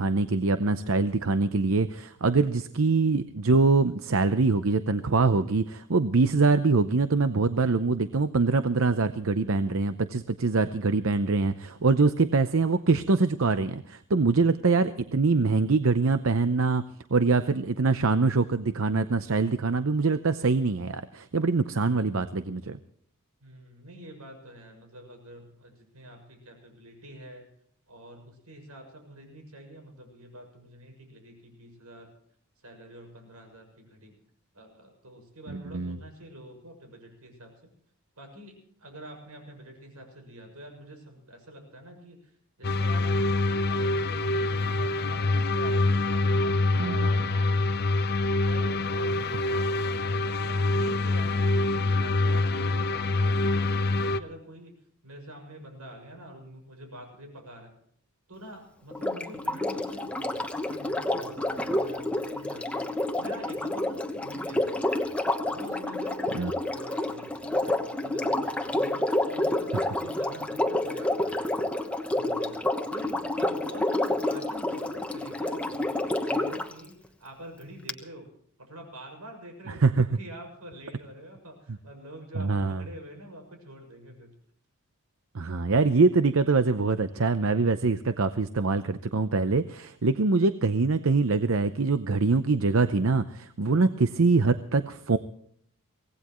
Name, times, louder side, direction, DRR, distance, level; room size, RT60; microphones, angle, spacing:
voice 1, 0.0-16.8 17.1-22.8 35.5-36.0 46.8-47.1 66.3-66.5 79.8-80.1 82.4-82.8 85.3-95.2, right 3 dB, 65° right, 11 dB, 0.7 m, -24 dB
voice 2, 23.4-27.5 27.9-32.1 32.6-34.2 34.5-37.7 38.2-45.8 46.1-48.0 48.4-49.9 50.4-54.7 55.0-57.7 58.3-62.9 63.2-64.9 65.4-78.3 78.6-84.3 93.6-94.1, right 1 dB, 85° right, 3 dB, 6.4 m, -46 dB
sound 1, 42.6-54.2, left 2 dB, 45° left, 0.7 m, -25 dB
Sink (filling or washing), 58.9-76.7 77.9-78.0, left 1 dB, 5° left, 1.1 m, -29 dB
24.5 x 18.0 x 3.1 m, 0.65 s
head